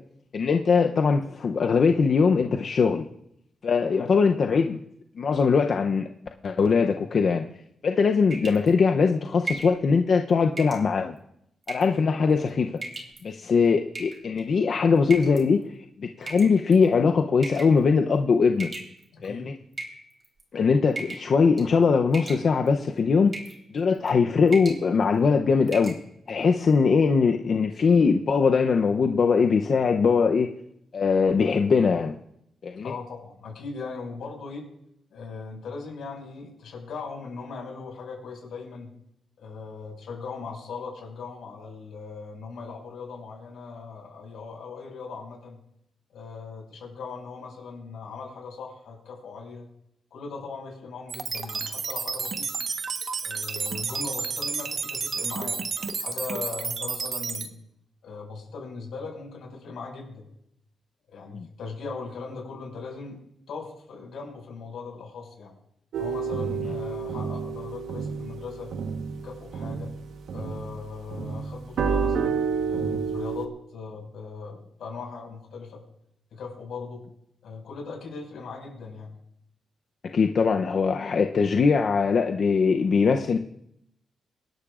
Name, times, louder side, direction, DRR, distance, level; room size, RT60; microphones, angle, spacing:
voice 1, 0.3-3.1 3.6-4.8 5.2-6.0 6.4-7.4 7.8-11.1 11.7-12.7 13.2-15.7 16.0-18.7 19.2-19.4 20.5-23.3 23.7-26.0 26.3-30.5 30.9-32.1 32.6-32.9 61.3-61.5 80.1-83.4, left 5 dB, 55° left, 4 dB, 0.6 m, -21 dB
sound 1, 8.3-8.7 9.5-9.8 10.6-10.9 11.6-12.0 12.8-13.2 14.0-14.4 15.1-15.4 16.3-16.8 17.4-17.8 18.6-19.3 19.7-20.4 21.0-21.3 21.6-21.8 22.1-22.7 23.3-23.6 23.9-24.2 24.5-24.8 25.2-25.3 25.7-26.0, right 2 dB, 35° right, 3.9 m, -36 dB
voice 2, 19.1-19.5 32.8-34.6 35.1-38.9 39.4-45.6 46.1-49.7 50.1-52.5 53.2-57.5 58.0-60.3 61.1-63.2 63.5-65.5 66.0-68.7 69.2-69.9 70.3-75.8 76.3-77.0 77.4-79.2, left 4 dB, 85° left, 0 dB, 5.5 m, -39 dB
sound 2, 51.1-57.5, right 5 dB, 50° right, 1.2 m, -31 dB
sound 3, 65.9-70.8 71.1-73.5, right 5 dB, 90° right, 1.2 m, -29 dB
25.0 x 11.5 x 2.5 m, 0.77 s
cardioid pair, 115°, 0 cm